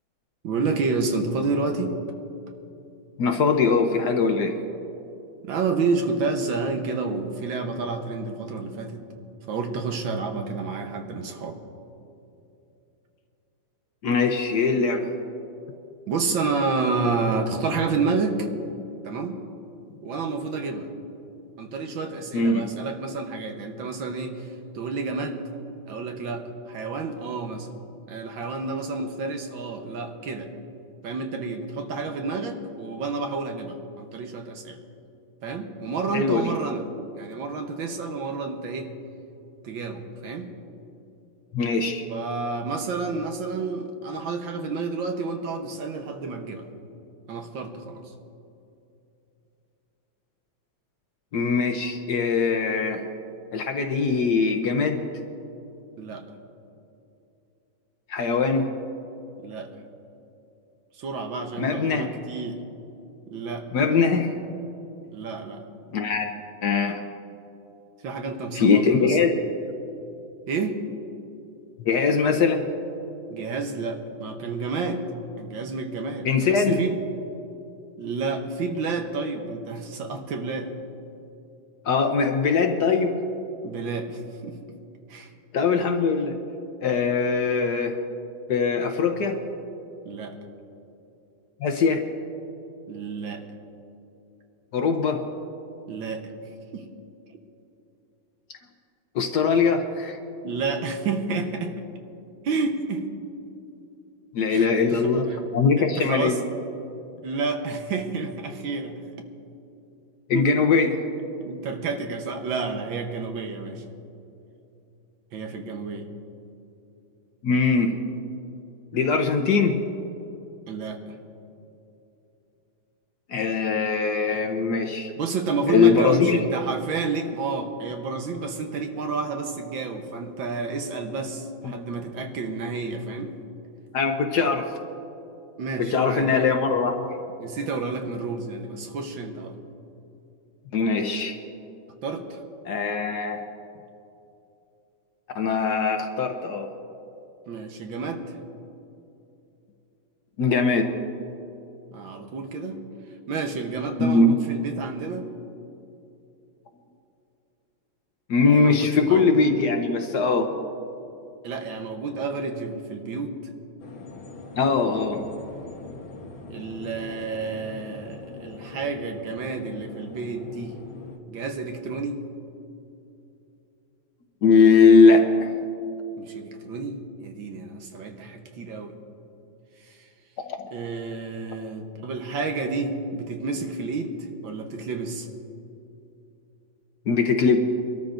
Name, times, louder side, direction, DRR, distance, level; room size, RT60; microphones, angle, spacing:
voice 1, 0.4-2.0 5.4-9.0 9.5-11.6 16.1-18.5 19.0-19.4 20.0-20.9 21.6-24.5 24.7-25.5 25.8-27.7 28.1-30.5 31.0-34.8 35.4-36.9 37.2-38.9 39.6-40.5 42.1-46.6 47.3-48.0 56.0-56.2 59.4-59.7 61.0-62.6 63.3-63.7 65.1-65.6 68.0-69.2 70.5-70.8 73.3-75.1 75.3-77.0 78.0-80.7 83.6-84.8 85.1-85.3 90.0-90.3 92.9-93.4 95.9-96.2 96.7-96.8 100.4-101.7 102.4-103.0 104.5-105.0 105.8-106.4 107.2-109.0 110.3-110.6 111.4-113.8 115.3-116.1 120.7-121.0 125.2-133.3 135.6-136.5 137.4-139.5 142.0-142.4 147.5-148.4 151.9-152.8 153.3-155.3 158.4-159.3 161.4-163.3 166.5-170.7 171.3-172.2 176.2-178.9 179.8-180.0 180.7-185.3, right 4 dB, 70° right, 4 dB, 1.7 m, -30 dB
voice 2, 3.2-4.6 14.0-15.1 22.3-22.7 36.1-36.5 41.5-42.0 51.3-53.0 53.5-55.1 58.1-58.7 61.6-62.1 63.7-64.3 65.9-66.3 66.6-67.0 68.5-69.4 71.8-72.6 76.2-76.8 81.8-83.1 85.5-86.4 86.8-88.0 88.5-89.4 91.6-92.0 94.7-95.2 99.1-100.2 104.3-106.4 110.3-110.9 117.4-118.0 118.9-119.8 123.3-125.1 125.7-126.4 131.6-131.7 133.9-134.7 135.8-137.2 140.7-141.3 142.7-143.4 145.3-146.7 150.4-150.9 154.0-154.4 158.3-160.5 164.6-165.2 174.4-175.5 187.1-187.6, left 4 dB, 60° left, 5 dB, 1.2 m, -21 dB
sound 1, 163.8-171.2, left 3 dB, 85° left, 2.1 m, -42 dB
24.5 x 13.0 x 2.6 m, 2.8 s
omnidirectional pair, 2.2 m